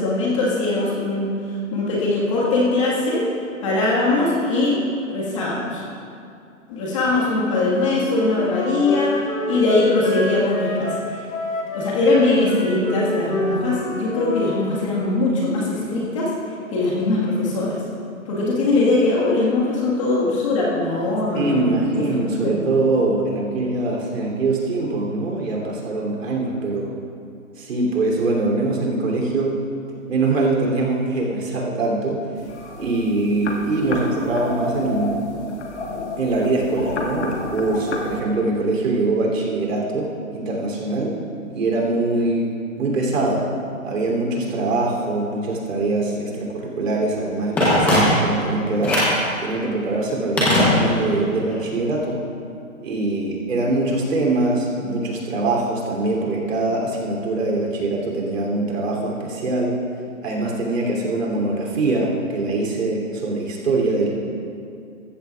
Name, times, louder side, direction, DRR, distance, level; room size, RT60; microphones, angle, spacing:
voice 1, 0.0-1.3 1.7-3.2 3.6-5.8 6.7-11.2 11.7-16.3 16.7-17.8 18.3-22.7, left 2 dB, 25° left, -5 dB, 1.7 m, -21 dB
Wind instrument woodwind instrument, 8.1-14.6, left 2 dB, 75° left, 2.6 m, -28 dB
voice 2, 21.3-26.9 27.6-29.6 30.1-32.2 32.8-35.2 36.2-41.1 41.5-42.5 42.8-43.5 43.8-49.0 49.4-52.2 52.8-59.8 60.2-64.2, right 2 dB, 70° right, -1 dB, 3.2 m, -23 dB
sound 1, 32.4-38.2, left 3 dB, 55° left, 1.5 m, -31 dB
Telephone, 47.6-48.4 48.8-49.2 50.4-51.2 51.5-51.6, left 1 dB, 5° left, 0.9 m, -18 dB
14.5 x 14.5 x 2.4 m, 2.5 s
hypercardioid pair, 170°, 41 cm